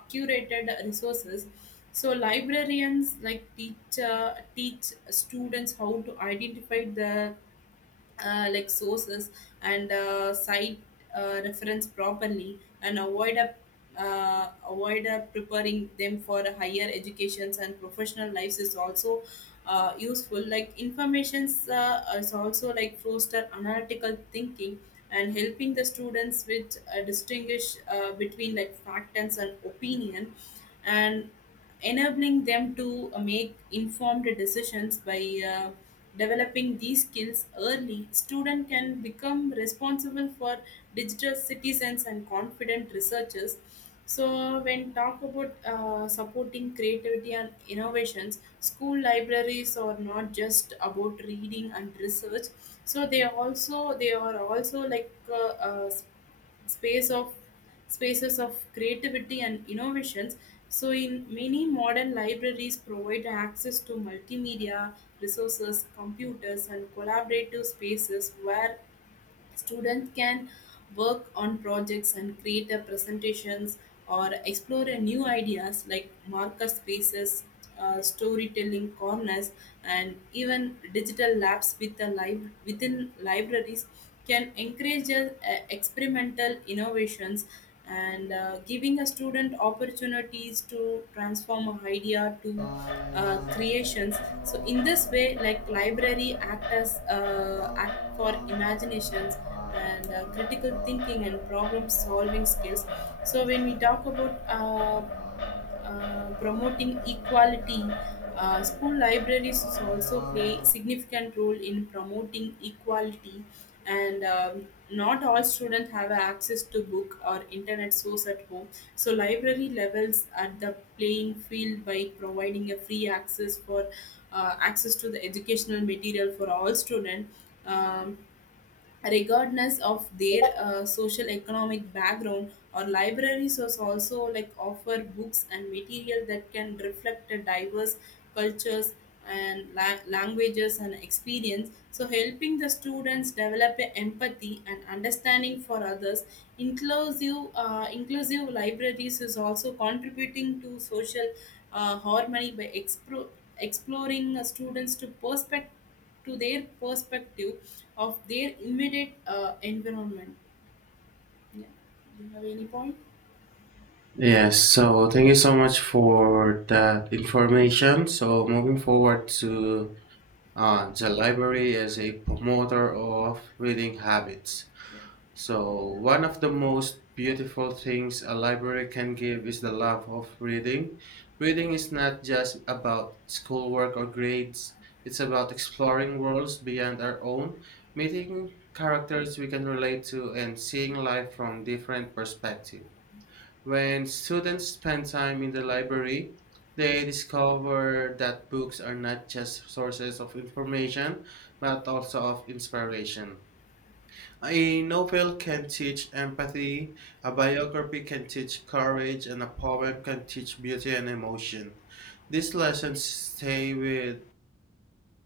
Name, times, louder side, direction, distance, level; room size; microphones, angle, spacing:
voice 1, 0.1-1.4 2.0-7.3 8.2-9.2 9.6-10.8 11.1-12.5 12.8-13.5 14.0-19.2 19.7-24.8 25.1-30.3 30.8-31.3 31.8-35.7 36.1-38.0 38.3-40.6 40.9-43.5 44.1-48.3 48.8-52.4 52.9-55.0 55.3-55.9 56.8-57.3 58.0-58.5 58.8-60.3 60.8-64.9 65.2-68.7 69.7-70.5 70.9-73.7 74.1-77.3 77.8-79.5 79.8-83.8 84.3-87.4 87.9-92.7 93.1-94.2 94.6-97.9 98.2-99.3 99.7-102.8 103.3-105.1 105.8-107.9 108.4-113.4 113.9-118.7 119.0-120.7 121.0-127.2 127.7-128.1 129.0-132.5 132.7-137.9 138.4-138.9 139.3-141.0 141.3-141.7 142.0-146.2 146.6-151.3 151.7-152.8 153.1-153.3 153.6-155.6 156.3-157.5 158.0-160.3 161.5-161.6 162.2-162.9, left 6 dB, 40° left, 0.3 m, -29 dB
Singing, 92.6-110.7, left 2 dB, 80° left, 0.7 m, -34 dB
voice 2, 164.1-169.9 170.6-176.9 177.2-184.7 185.1-188.5 188.7-192.8 193.3-196.2 196.8-203.4 204.1-214.3, right 3 dB, 50° right, 0.5 m, -26 dB
2.9 x 2.5 x 4.3 m
head